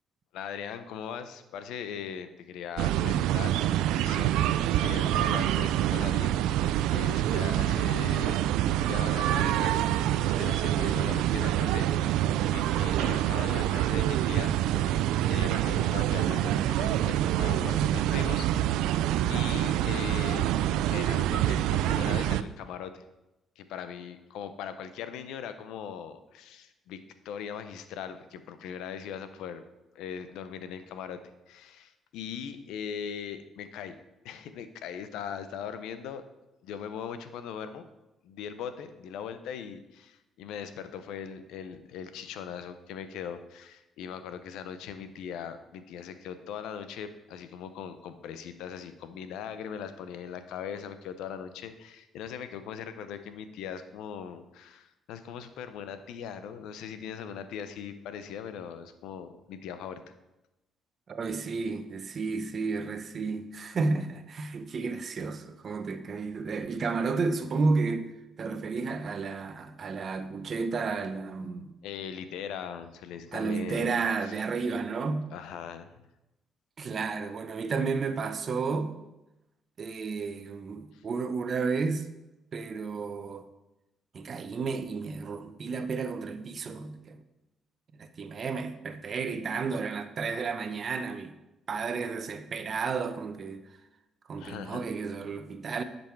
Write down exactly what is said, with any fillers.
Hola Adrián, ¿cómo vas? Parce, eh, te quería comentar que siempre que comparto información que se hace en la familia o en las amigas, suele ser muy bueno precisamente eh, hablar de esta ingeniería eh, matemática con, con varios amigos y eh, era como que por primera vez en el camarote, que para mí, como para cualquier niño, era como victoria magistral, que por primera vez ibas a poder eh, dormir en el camarote. Y eh, me caí, me caí, estaba, estaba durmiendo. Yo me muevo mucho cuando duermo. Di el bote, di la vuelta y, y me despertó. Fue el, el, el chichonazo que me quedó. Y me acuerdo que esa noche mi tía, mi tía se quedó toda la noche así como con, con presitas, así con vinagre, me las ponía en la cabeza, me quedó toda la noche. Y no sé, me quedó como ese recuerdo de que mi tía es como, es como súper buena tía, ¿no? No sé si tienes alguna tía así parecida, pero es como mi tía favorita. Ay, sí, sí, sí, re sí. Qué gracioso, cómo te caes. El camarote, supongo que te referís a, a la, a la cucheta, a la, Eh, litera, se les a la también. litera de arriba, ¿no? Ajá. Claro, bueno, a mí también me pasó eh, un- una vez, pero me caí y me, y me rompí la pera contra el piso, ¿no? Que Me lastimé, me desperté gritando, eran las tres de la mañana, mis padres desesperados con que, con que no, que hay que llevarlo al hospital.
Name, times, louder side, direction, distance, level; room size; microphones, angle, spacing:
voice 1, 0.3-3.6 3.9-8.4 8.7-14.6 14.9-19.0 19.3-20.5 20.8-23.0 23.6-29.6 29.9-34.0 34.2-36.2 36.6-37.9 38.2-60.0 71.8-74.3 75.3-75.9 80.9-81.0 94.4-94.8, left 8 dB, 80° left, 0.7 m, -40 dB
sound 1, 2.8-22.4, right 12 dB, 80° right, 0.3 m, -26 dB
voice 2, 61.1-68.1 68.4-71.7 73.3-75.3 76.8-79.0 79.8-82.1 82.5-83.5 84.1-87.2 87.9-91.3 91.7-93.6 94.3-95.8, right 4 dB, 55° right, 0.8 m, -32 dB
10.0 x 5.4 x 4.7 m
supercardioid pair, 60°, 0 cm